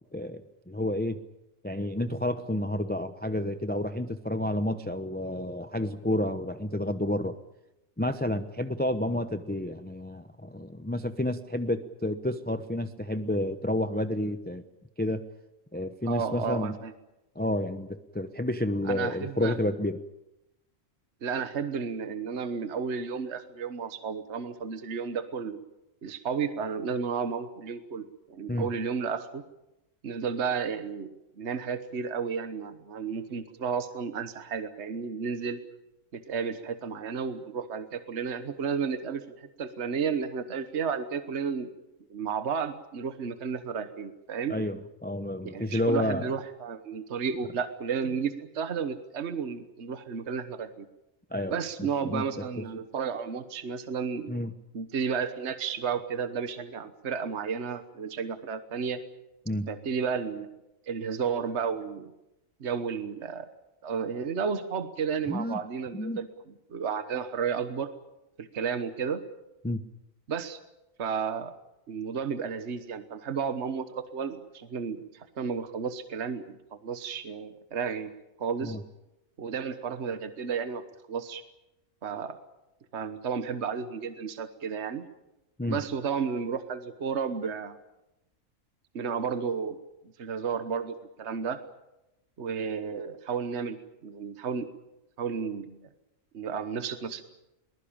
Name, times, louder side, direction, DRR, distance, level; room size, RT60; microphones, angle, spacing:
voice 1, 0.1-1.2 1.6-7.4 8.0-14.6 15.0-15.2 15.7-16.7 17.4-20.0 28.5-28.7 44.5-46.3 51.3-51.5 52.0-52.2 54.3-54.5 59.5-59.7 65.3-65.6 65.9-66.2 69.6-69.8 78.6-78.8 85.6-85.8, left 1 dB, 10° left, 10 dB, 0.7 m, -30 dB
voice 2, 16.1-16.9 18.8-19.6 21.2-25.6 26.0-29.4 30.0-31.1 31.4-35.6 36.1-41.7 42.1-44.6 45.4-50.9 51.5-54.3 54.7-59.0 59.7-60.5 60.9-62.1 62.6-63.5 63.8-66.3 66.7-67.9 68.4-69.2 70.3-70.6 71.0-71.5 71.9-78.1 78.4-78.8 79.4-80.8 81.1-81.4 82.0-82.4 82.9-85.0 85.7-87.8 88.9-89.8 90.2-91.6 92.4-94.7 95.2-95.9 96.3-97.2, right 6 dB, 60° right, 10 dB, 1.4 m, -32 dB
22.0 x 20.5 x 8.8 m, 0.93 s
omnidirectional pair, 1.4 m